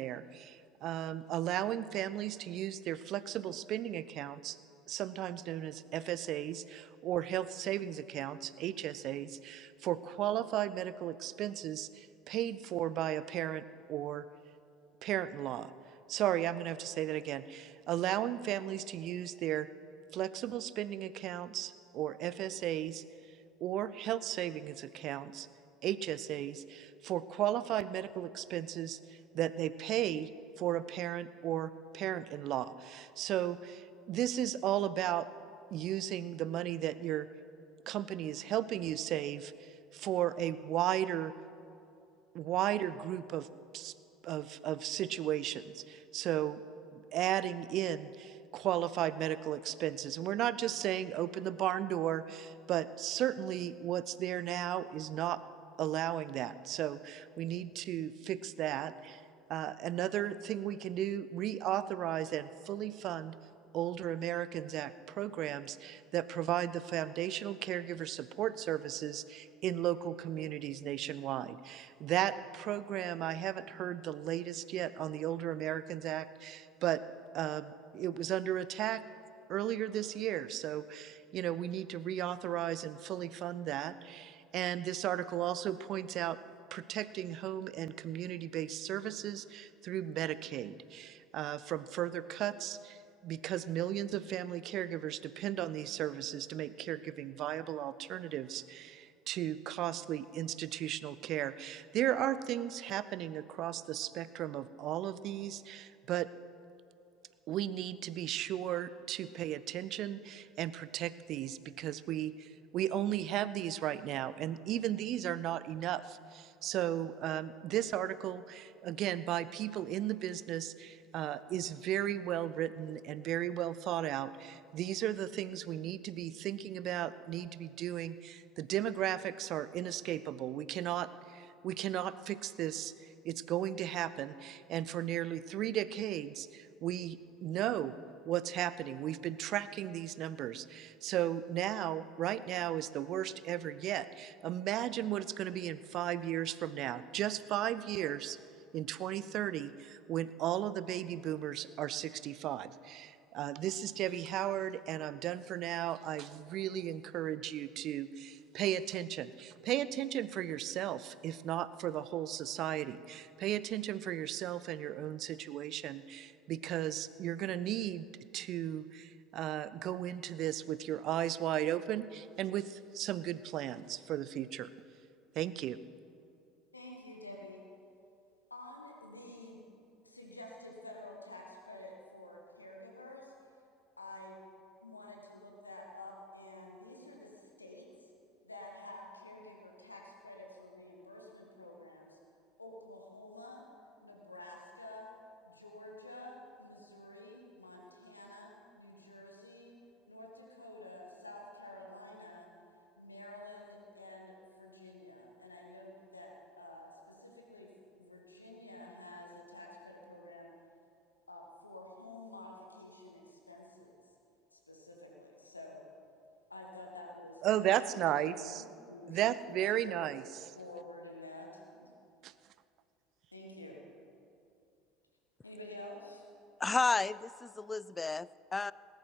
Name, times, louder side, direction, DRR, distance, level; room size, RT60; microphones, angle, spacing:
voice 1, 0.0-4.6 4.9-13.6 13.9-14.2 15.0-15.7 16.1-19.7 20.1-23.0 23.6-25.5 25.8-29.0 29.3-30.3 30.6-35.3 35.7-37.3 37.9-41.3 42.3-43.5 43.7-43.9 44.2-46.6 46.9-55.4 55.8-59.2 59.5-63.4 63.7-77.0 77.3-79.0 79.5-86.4 86.7-93.0 93.2-106.3 107.5-132.9 133.2-138.0 138.3-148.4 148.7-168.1 168.3-174.7 175.4-175.8 217.4-218.6 219.1-220.2 222.2-222.3, right 12 dB, 50° right, 16 dB, 0.5 m, -35 dB
voice 2, 176.7-177.6 178.5-179.6 180.0-183.6 184.0-184.4 184.8-188.1 188.4-192.2 192.6-193.7 194.0-195.1 195.4-199.7 200.1-202.5 203.0-210.5 211.3-214.0 214.5-215.8 216.5-220.1 220.5-221.9 223.3-223.8 225.4-226.2, left 1 dB, 85° left, 2 dB, 1.5 m, -50 dB
voice 3, 226.6-228.7, left 3 dB, 20° left, 20 dB, 0.3 m, -32 dB
18.5 x 10.5 x 6.1 m, 2.6 s
figure-of-eight pair, 65°, 0 cm